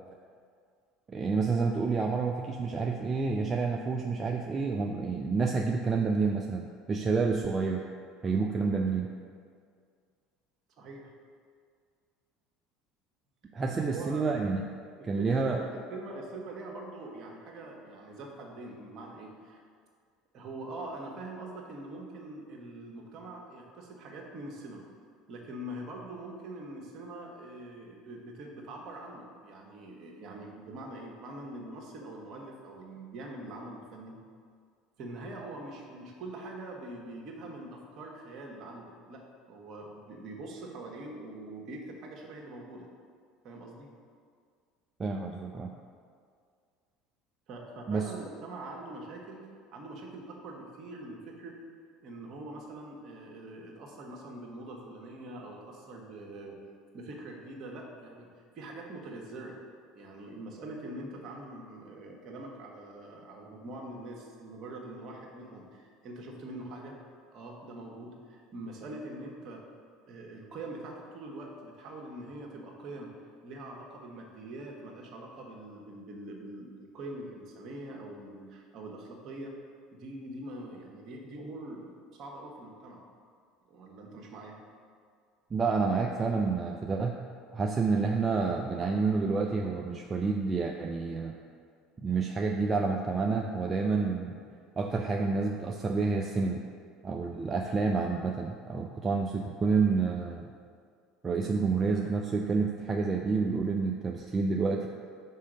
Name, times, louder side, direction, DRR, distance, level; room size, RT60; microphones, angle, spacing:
voice 1, 1.1-7.8 8.2-9.1 13.5-14.7 15.0-15.6 45.0-45.7 47.9-48.1 85.5-87.1 87.5-91.3 92.0-94.4 94.8-96.6 97.0-100.5 101.2-104.9, right 4 dB, 30° right, 1 dB, 0.5 m, -29 dB
voice 2, 10.8-11.1 13.7-14.4 15.0-19.6 20.3-24.8 25.3-34.1 35.0-39.2 39.5-42.9 43.4-43.9 47.5-51.6 52.0-56.5 56.9-58.3 58.5-59.6 59.9-67.0 67.3-69.6 70.1-73.1 73.4-79.5 79.9-83.0 83.7-84.5, right 2 dB, 50° right, 0 dB, 1.4 m, -43 dB
5.6 x 5.0 x 6.5 m, 2.1 s
hypercardioid pair, 80°, 0 cm